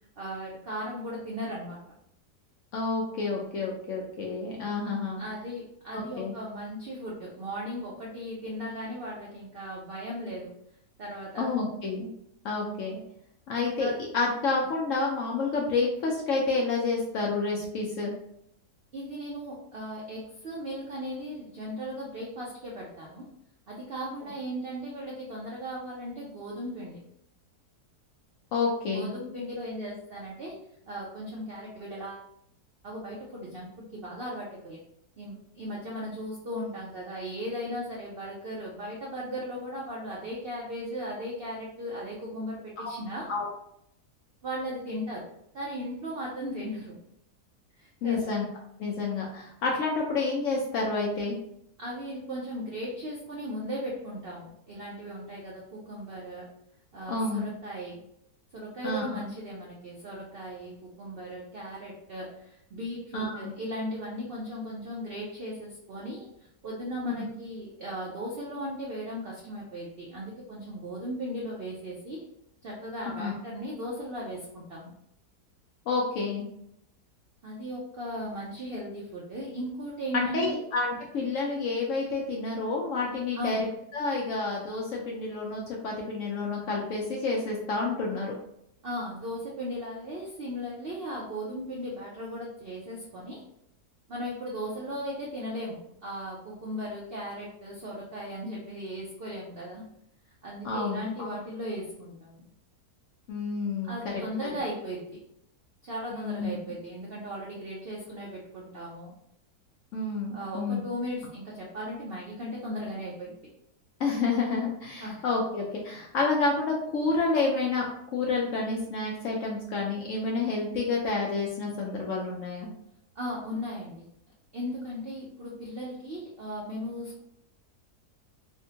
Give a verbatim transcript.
ఆహ్, కారం గూడా తినరనమాట. ఓకే. ఓకే. ఓకే. ఓకే. ఆహాహా! అది, అది ఓకే. ఒక మంచి ఫుడ్. మార్నింగ్ ఒకటి తిన్నా గాని వాళ్ళకింకా భయం లేదు. తర్వాత ఓకే. ఓకే. అయితే ఇ తర్వాత అది కాకుండా మామూలుగా బ్రేక్‌ఫాస్ట్‌కైతే ఎలా జేస్తారు రెసిపీస్? ఇది నేను ఆహ్, ఎగ్స్, మిల్క్ అనేది జనరల్‌గా బ్రేక్‌ఫాస్ట్‌కే పెడతాను. అది కాకుండా ఏంటంటే వీళ్ళకి తొందరగా అవ్వాలంటే గోధుమ పిండి. ఓకే. గోధుమ పిండిలో ఏం చేస్తానంటే ఆహ్, కొంచెం క్యారెట్ వీళ్ళెలాగో బయట ఫుడ్, జంక్ ఫుడ్‌కి బాగా అలవాటైపోయారు. ఈ ఈ మధ్య మనం చూస్తూ ఉంటాం కదా! ఏదైనా సరే బర్గర్, బయట బర్గర్‌లో కూడా వాళ్ళు అదే క్యాబేజ్, అదే క్యారెట్, అదే కుకుంబర్ అవును. పెట్టిచ్చినా అవును. వాళ్ళది తింటారు. కానీ ఇంట్లో మాత్రం తినరు కదా! నిజంగా. నిజంగా. అట్లాంటప్పుడు ఏం జేస్తారు అయితే? అవి కొంచెం గ్రేట్ చేసుకొని ముందే పెట్టుకుంటాము. ఇలాంటివి ఉంటాయి కదా! కుకుంబర్, ఆహ్, అవును. సొరకాయ. సొరకాయ కూడా ఆహా! మంచిదే మనకి. సొరకాయి, కుకుంబర్, క్యారెట్, ఆ! బీట్రూట్ ఇలాంటివన్నీ కొంచెం కొంచెం గ్రేట్ చేసేసుకొని పొద్దున్న హ్మ్. మనకి ఆహ్, దోసల్లో అంటే వేయడం కష్టమైపోయిద్ది. అందుకే కొంచెం గోధుమ పిండిలో వేసేసి చక్కగా ఆ ఆ! బ్యాటర్‌ని దోసల్లా వేసుకుంటాము. ఓకే. అది ఒక మంచి హెల్తీ ఫుడ్. అంటే, ఇంకోటేంటంటే అంటే పిల్లలు ఏవైతే తినరో వాటిని అవును. డైరెక్ట్‌గా ఇగ దోస పిండిలోనో, చపాతీ పిండిలోనో కలిపేసి చేసేస్తా అంటున్నారు. ఆ! దోస పిండిలాగే సిమిలర్‌లీ ఆ గోధుమ పిండి బ్యాటర్ గూడా చేసేసుకొని, మనం ఇప్పుడు దోసల్లో అయితే తినలేము. ఆహ్, కుకుంబర్, క్యారెట్, సొరకాయ అని చెప్పి ఏసుకోలేము కదా! అందుకే అవును. ఇలాంటి అవును. వాటిల్లో ఏసుకుంటాము. హ్మ్. అది కరెక్ట్. తొందరగా కరెక్ట్. అయిపోయిద్ది. చాలా తొందరగా హ్మ్. అయిపోయిద్ది. ఎందుకంటే ఆల్రెడీ గ్రేట్ చేసుకున్నవి పెట్టుకుంటాము. హ్మ్. ఆహ్, ఒక హ్మ్. రెండు మినిట్స్ ఇంకా చెప్పాలంటే మ్యాగీ కంటే తొందరగానే అయిపోయిద్ది. ఆ! ఓకే. ఓకే. అలా గాకుండా కూరలేమైనా కూరలు కానీ, స్నాక్స్ ఐటెమ్స్ కానీ ఏమైనా హెల్తీగా తయారు చేసిన సందర్భాలున్నాయా? ఆ! ఉన్నాయండి. ఎందుకంటే ఇప్పుడు పిల్లలకి ఆహ్, మేము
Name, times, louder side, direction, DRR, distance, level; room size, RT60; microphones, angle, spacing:
voice 1, 0.2-1.8 5.2-10.5 11.0-11.5 13.8-13.9 18.9-23.3 23.7-27.0 28.9-30.6 30.9-32.3 32.8-34.8 35.2-43.3 44.4-45.2 45.5-47.0 47.8-48.3 51.8-56.5 56.9-58.0 58.5-66.3 66.6-72.2 72.6-74.9 77.4-80.6 83.4-83.6 88.8-93.4 94.1-99.8 100.4-102.4 103.9-105.2 105.8-109.1 110.3-113.3 115.0-115.2 123.2-124.1 124.5-127.2, equal, 75° right, -4 dB, 0.5 m, -37 dB
voice 2, 2.7-5.2 5.9-6.3 11.4-12.1 12.4-13.0 13.5-18.1 28.5-29.1 42.8-42.9 43.3-43.5 48.0-48.5 48.8-51.4 57.1-57.5 58.8-59.2 63.1-63.4 73.2-73.3 75.9-76.4 80.1-83.7 83.9-88.3 100.6-101.0 103.3-104.2 106.1-106.5 109.9-110.8 114.0-117.9 118.1-122.7, left 3 dB, 70° left, -2 dB, 0.7 m, -29 dB
3.4 x 2.1 x 2.7 m, 0.74 s
omnidirectional pair, 1.8 m